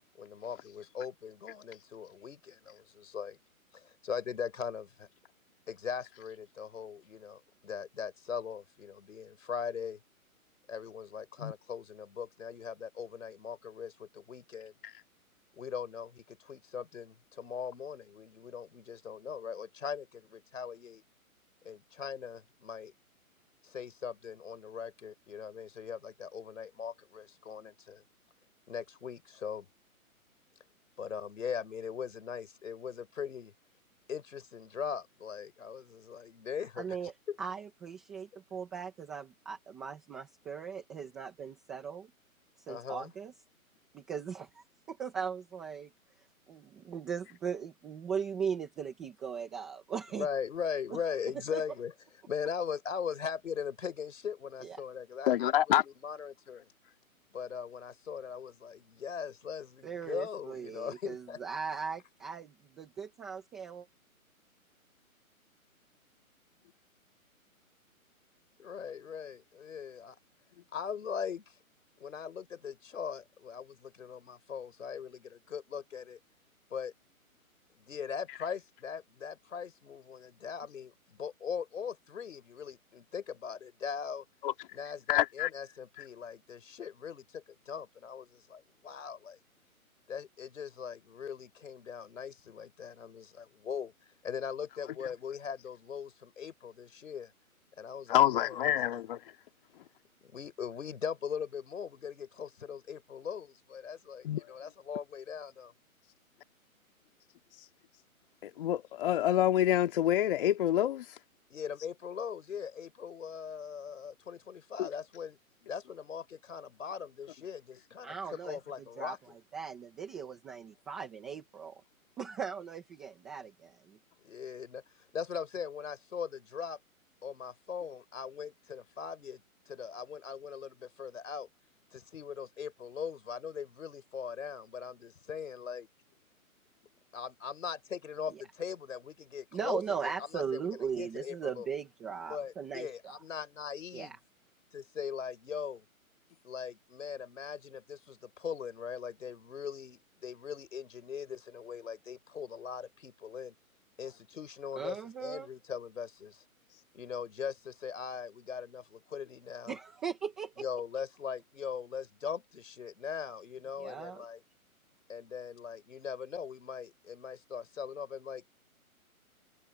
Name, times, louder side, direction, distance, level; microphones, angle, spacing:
voice 1, 0.1-3.4 3.7-5.1 5.7-10.0 10.7-14.7 15.5-21.0 21.6-22.9 23.6-28.0 28.7-29.7 31.0-33.5 34.1-37.0 37.3-37.4 42.7-43.1 50.2-51.9 52.3-56.7 57.3-61.4 68.6-70.2 70.7-71.6 72.0-76.2 76.7-76.9 77.7-84.2 84.7-89.4 90.1-93.9 94.2-97.3 97.8-99.0 100.2-105.7 111.5-115.4 115.7-119.2 124.2-124.8 125.1-126.8 127.2-131.5 131.9-135.9 137.1-140.7 141.0-141.7 142.3-144.1 144.7-145.8 146.4-153.5 154.0-156.4 156.9-159.8 160.6-164.4 165.1-168.5, left 7 dB, 60° left, 6.1 m, -40 dB
voice 2, 36.8-37.1 37.4-42.1 42.7-43.3 43.9-45.9 46.5-50.3 50.9-51.0 51.5-51.6 54.6-54.8 59.8-63.9 118.0-121.8 122.2-124.0 138.3-138.4 139.5-143.2 143.9-144.2 154.8-155.5 159.7-160.6 163.8-164.2, right 6 dB, ahead, 0.5 m, -39 dB
voice 3, 55.3-55.8 84.4-84.5 85.1-85.5 86.0-86.1 98.1-99.2 104.2-104.5 107.5-107.7 108.4-111.2 114.8-114.9, left 12 dB, 40° left, 2.0 m, -27 dB
figure-of-eight pair, 140°, 43 cm